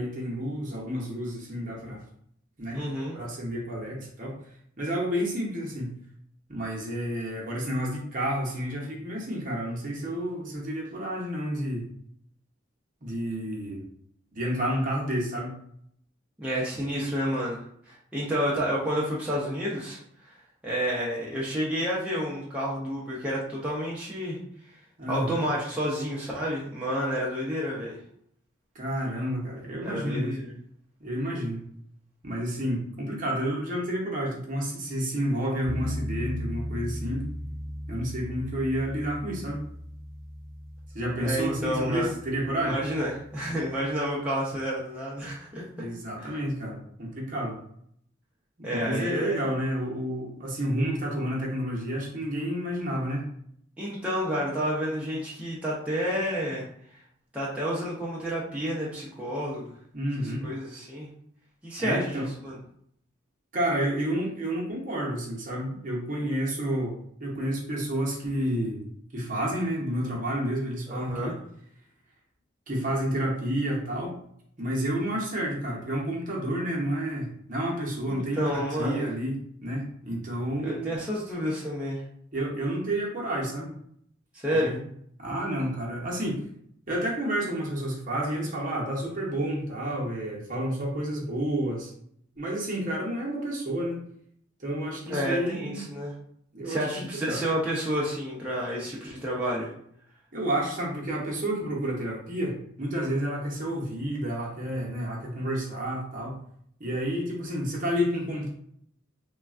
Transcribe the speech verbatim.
tem luz, algumas luzes assim dá pra, né, pra Uhum. acender com Alexa e tal. Mas é algo bem simples assim. Mas é, agora esse negócio de carro, assim, eu já fico meio assim, cara. Eu não sei se eu, se eu teria coragem, não, de, de, de entrar num carro desse, sabe? É sinistro, né, mano? Então, eu, ta- eu- quando eu fui para os Estados Unidos, é, eu cheguei a ver um carro do Uber que era totalmente Aham. automático, sozinho, sabe? Mano, era doideira, velho. Caramba, cara. Eu Era imagino. doideira. Eu imagino. Mas, assim, complicado. Eu já não teria coragem. Tipo, um ac- se se envolve em algum acidente, alguma coisa assim, eu não sei como que eu ia lidar com isso, sabe? Você já É, pensou, assim, então, sobre isso? Você mano, teria coragem? imagina, imagina o carro acelerado do nada. Exatamente, cara. Complicado. É, Mas é legal, aí. né? O, o- assim, o rumo que tá tomando a tecnologia, acho que ninguém imaginava, né? Então, cara, eu tava vendo gente que tá até, tá até usando como terapia, né? Psicólogo, essas Uhum. coisas assim. O que você É, acha então. disso, mano? Cara, eu, eu não, eu não concordo, assim, sabe? Eu conheço, eu conheço pessoas que, que fazem, né? No meu trabalho mesmo, eles falam que, Aham. que fazem terapia e tal. Mas eu não acho certo, cara, porque é um computador, né? Não é, não é uma pessoa, não tem Então, empatia mano, ali, né? eu Então, tenho essas dúvidas também. eu, eu não teria coragem, sabe? De... Sério? Ah, não, cara. Assim, eu até converso com algumas pessoas que fazem e eles falam, ah, tá super bom, tal, é, falam só coisas boas. Mas assim, cara, não é uma pessoa, né? Então eu acho que isso É, aí, tem isso, né? eu Você acho acha que precisa ser complicado. uma pessoa assim pra esse tipo de trabalho? Eu acho, sabe, porque a pessoa que procura terapia, muitas vezes ela quer ser ouvida, ela quer, né, ela quer conversar, tal. E aí, tipo assim, você tá ali com um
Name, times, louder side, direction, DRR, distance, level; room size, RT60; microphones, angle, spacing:
voice 1, 0.0-2.0 2.6-2.8 3.1-4.4 4.8-5.9 6.5-11.9 13.0-13.8 14.3-15.6 25.0-25.4 28.7-30.5 31.0-31.6 32.2-37.3 37.9-39.6 40.9-42.8 45.8-47.6 48.7-53.3 59.9-60.4 61.8-62.3 63.5-68.8 69.1-71.4 72.7-74.1 74.6-81.0 82.3-83.7 84.5-84.8 85.2-86.4 86.9-91.9 92.4-94.0 94.6-95.8 96.5-97.4 100.3-106.4 106.8-108.5, equal, 40° right, -3 dB, 0.7 m, -30 dB
voice 2, 2.7-3.2 16.4-17.6 17.9-20.4 20.6-24.4 25.1-28.0 29.8-30.5 41.2-42.1 42.6-45.6 46.2-46.3 48.6-49.4 53.8-56.6 57.3-59.7 60.2-61.1 61.6-62.6 70.9-71.4 78.1-79.0 80.6-82.0 84.3-84.8 95.1-96.1 96.6-99.7, equal, 5° right, -7 dB, 0.4 m, -30 dB
sound 1, 35.6-43.8, equal, 20° left, 1.1 m, -37 dB
3.1 x 2.3 x 2.4 m, 0.68 s
head